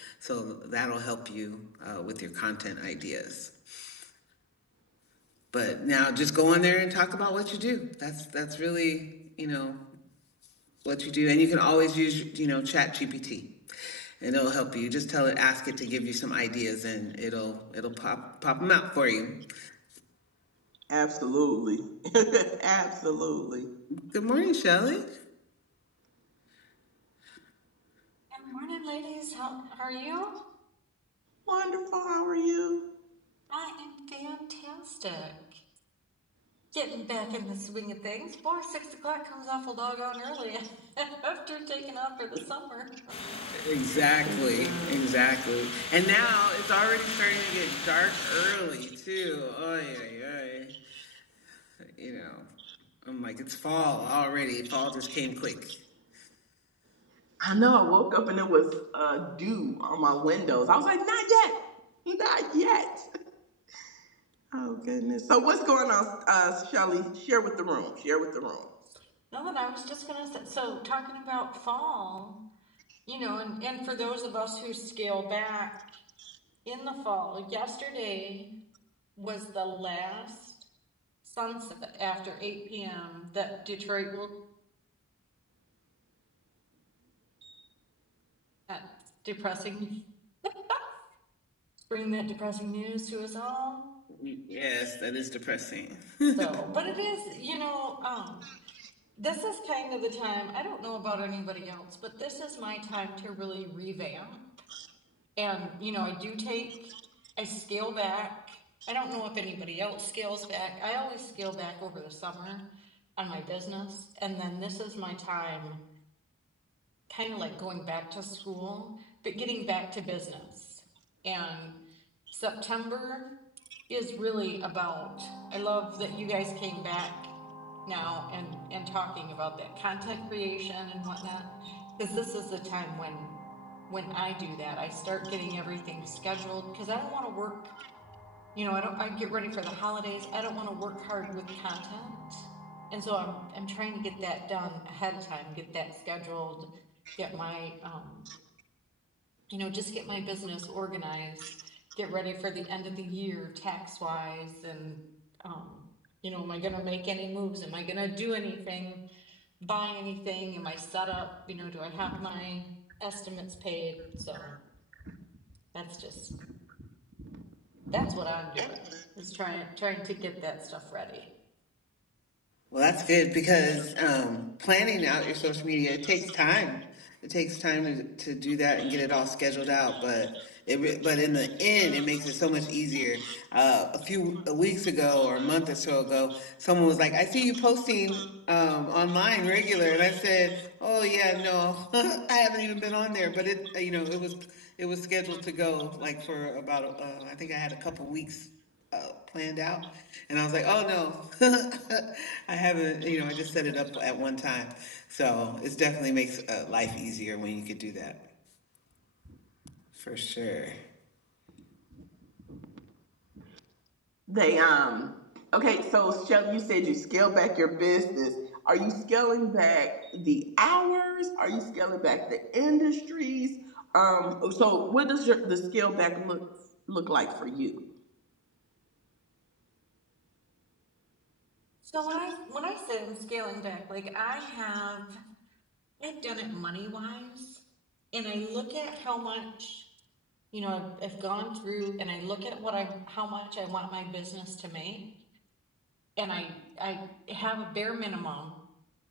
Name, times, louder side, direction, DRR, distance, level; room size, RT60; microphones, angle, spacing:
voice 1, 0.0-4.0 5.5-9.0 9.4-9.8 10.8-13.4 13.7-19.7 23.9-25.0 43.5-50.7 51.5-51.6 52.0-52.5 53.1-55.8 94.2-96.5 172.7-198.5 198.9-199.8 200.1-208.1 210.1-210.8, left 4 dB, 50° left, 3 dB, 2.2 m, -28 dB
voice 2, 20.9-21.9 22.1-23.7 31.5-32.9 43.9-44.0 44.3-45.1 48.1-48.3 49.2-49.3 50.9-51.0 52.7-52.8 54.7-54.9 57.4-61.6 62.1-63.2 63.7-63.9 64.5-68.6 76.2-76.3 87.4-87.5 104.7-104.9 147.1-147.2 151.4-151.5 167.3-167.4 168.0-168.1 168.6-169.0 181.9-182.0 183.1-183.4 188.1-188.2 203.3-203.4 212.5-212.6 214.3-215.1 215.5-218.4 218.7-223.6 223.9-226.4 226.9-227.8, right 3 dB, 60° right, 5 dB, 2.1 m, -26 dB
voice 3, 28.3-30.3 33.5-35.6 36.7-43.1 68.9-69.1 69.3-72.4 73.1-76.0 76.7-78.5 79.2-80.6 81.4-84.3 88.7-88.8 89.2-90.0 90.4-90.8 91.9-93.8 96.4-98.8 99.2-104.4 105.4-106.9 107.4-108.6 108.9-112.9 113.2-115.8 117.1-120.7 121.2-122.0 122.3-123.3 123.9-127.1 127.9-133.3 133.9-137.5 138.5-142.5 142.9-146.7 147.2-148.2 149.5-155.0 155.4-155.8 156.2-162.7 163.0-164.6 165.7-166.3 167.9-168.8 169.2-171.3 231.9-235.2 236.0-237.6 238.1-239.8 240.5-245.0 246.2-247.0 247.3-248.6, right 2 dB, 30° right, 3 dB, 4.8 m, -36 dB
sound 1, 43.1-48.5, left 4 dB, 25° left, 5.0 m, -36 dB
sound 2, 125.0-144.2, right 1 dB, ahead, 6.5 m, -48 dB
22.0 x 21.5 x 6.7 m, 0.78 s
head